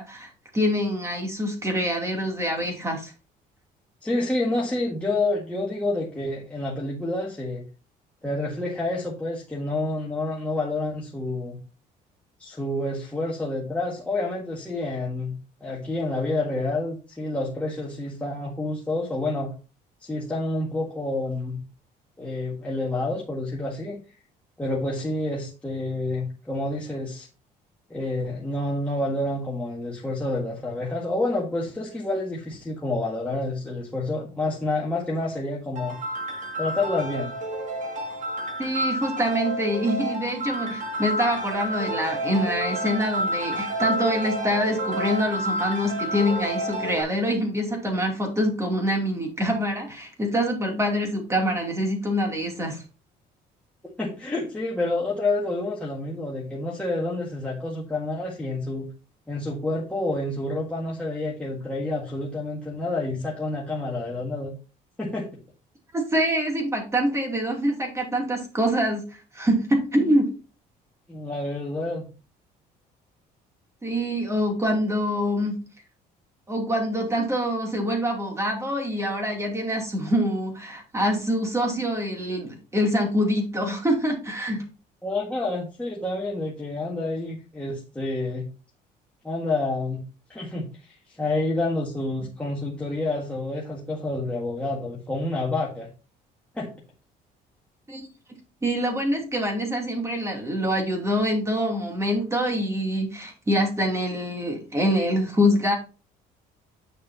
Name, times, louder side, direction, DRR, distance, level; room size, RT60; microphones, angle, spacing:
voice 1, 0.0-3.1 38.6-52.8 65.9-70.3 73.8-75.6 76.5-84.7 97.9-98.1 98.6-105.7, equal, 15° right, 2 dB, 2.8 m, -25 dB
voice 2, 4.0-7.7 8.2-11.6 12.4-19.5 20.0-21.6 22.2-24.0 24.6-27.3 27.9-36.0 36.6-37.3 54.0-58.9 59.3-64.5 65.0-65.3 71.1-72.1 85.0-88.5 89.2-90.0 90.3-90.7 91.1-95.9 96.5-96.7, left 2 dB, 5° left, -4 dB, 1.7 m, -28 dB
sound 1, 35.8-47.0, right 1 dB, 45° right, 2.3 m, -29 dB
8.9 x 6.5 x 2.8 m, 0.34 s
cardioid pair, 110°, 17 cm